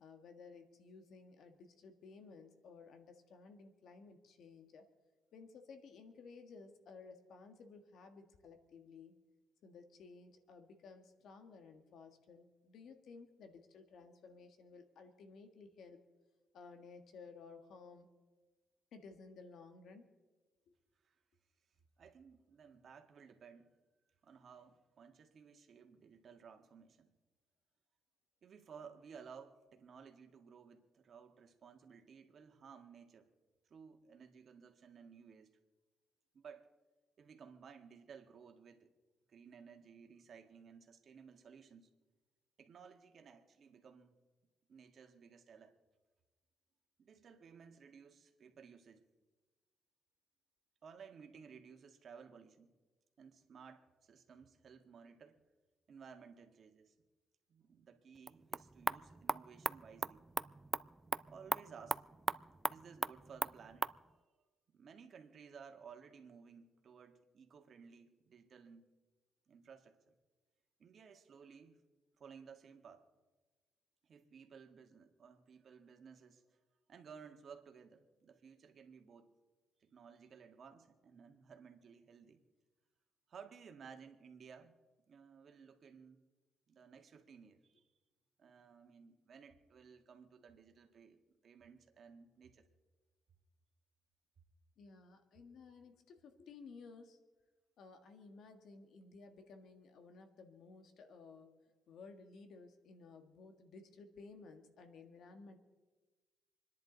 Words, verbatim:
uh, whether it's using uh, digital payments or understanding climate change. When society encourages uh, responsible habits collectively, so the change uh, becomes stronger and faster. Do you think the digital transformation will ultimately help uh, nature or harm it is in the long run? I think the impact will depend on how consciously we shape digital transformation. If we, for, we allow technology to grow without responsibility, it will harm nature through energy consumption and e waste. But if we combine digital growth with green energy, recycling, and sustainable solutions, technology can actually become nature's biggest ally. Digital payments reduce paper usage, online meeting reduces travel pollution, and smart systems help monitor environmental changes. The key is to use innovation wisely. Always ask, is this good for the planet? Many countries are already moving towards eco friendly digital in- infrastructure. India is slowly following the same path. If people, business, or people, businesses, and governments work together, the future can be both technological advance and environmentally healthy. How do you imagine India uh, will look in the next fifteen years? Uh, I mean, when it will come to the digital pay, payments and nature. Yeah, in the next fifteen years, uh, I imagine India becoming one of the most uh, world leaders in uh, both digital payments and environment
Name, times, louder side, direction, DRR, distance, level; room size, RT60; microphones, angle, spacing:
voice 1, 0.0-4.9 5.3-9.1 9.6-16.0 16.5-18.1 18.9-20.1 94.8-97.2 97.8-101.5 101.9-105.6, left 4 dB, 70° left, 7 dB, 1.7 m, -56 dB
voice 2, 22.0-23.7 24.2-27.1 28.4-33.3 33.7-35.6 36.3-36.7 37.2-38.9 39.3-41.9 42.6-44.2 44.7-45.7 47.0-49.1 50.8-52.7 53.2-55.4 55.9-56.9 57.5-60.3 61.3-62.1 62.7-64.3 64.7-68.8 69.5-70.1 70.8-71.8 72.2-73.1 74.0-76.6 76.9-79.3 79.8-82.4 83.3-84.7 85.1-86.3 86.7-87.8 88.4-92.7, right 6 dB, 55° right, 5 dB, 1.8 m, -57 dB
sound 1, 58.2-64.0, right 2 dB, 20° right, 0.4 m, -40 dB
27.5 x 10.5 x 4.0 m, 1.2 s
cardioid pair, 90°, 0 cm